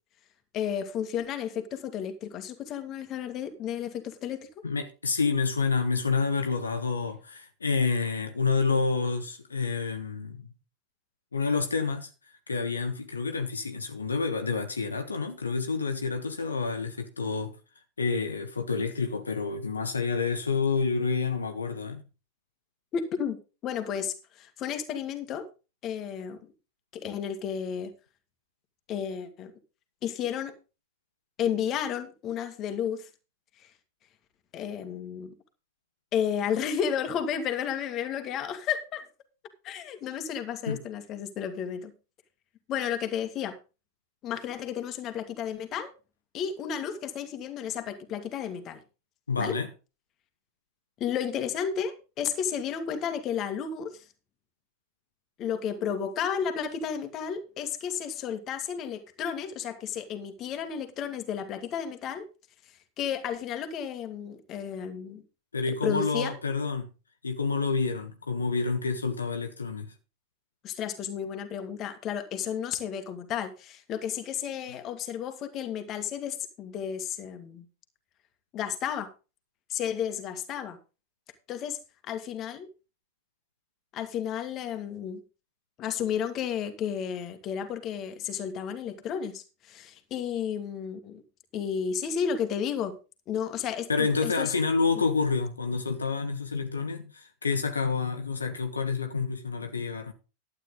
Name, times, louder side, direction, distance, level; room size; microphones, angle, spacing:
voice 1, 0.5-4.5 22.9-23.4 23.6-25.5 25.8-26.4 26.9-27.9 28.9-29.5 30.0-30.5 31.4-33.1 33.6-33.7 34.5-35.3 36.1-39.1 39.6-41.9 42.7-43.6 44.2-45.9 46.3-48.8 49.4-49.6 51.0-54.0 55.4-62.3 62.7-65.2 65.8-66.3 70.6-77.6 78.5-79.1 79.7-80.8 81.5-81.8 82.0-82.7 83.9-85.2 85.8-91.2 91.5-92.9 93.3-94.5, left 8 dB, 35° left, 2.2 m, -32 dB
voice 2, 4.6-10.5 11.3-12.1 12.5-17.5 18.0-22.0 40.7-40.8 49.3-49.7 65.5-66.9 67.2-69.9 93.9-100.1, left 4 dB, 75° left, 1.4 m, -28 dB
12.0 x 9.7 x 3.9 m
figure-of-eight pair, 90°, 0 cm